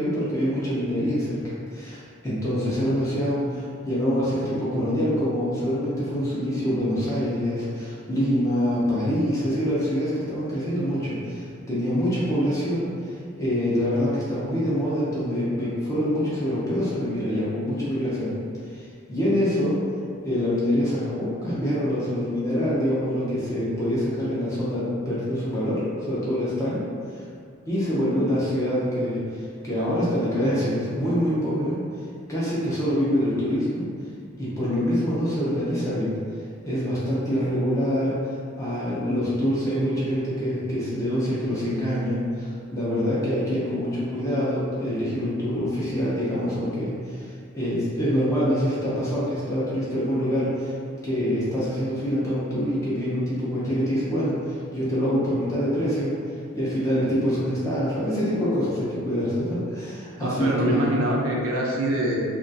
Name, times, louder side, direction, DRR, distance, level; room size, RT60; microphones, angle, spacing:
voice 1, 0.0-1.4 1.7-18.3 18.7-19.8 20.2-26.8 27.1-27.2 27.7-31.8 32.3-33.9 34.4-36.2 36.6-38.2 38.6-50.7 51.0-56.1 56.5-60.8, equal, 15° left, -9 dB, 0.4 m, -25 dB
voice 2, 60.2-62.2, right 1 dB, 90° right, -2 dB, 0.5 m, -24 dB
2.2 x 2.2 x 2.6 m, 2.2 s
head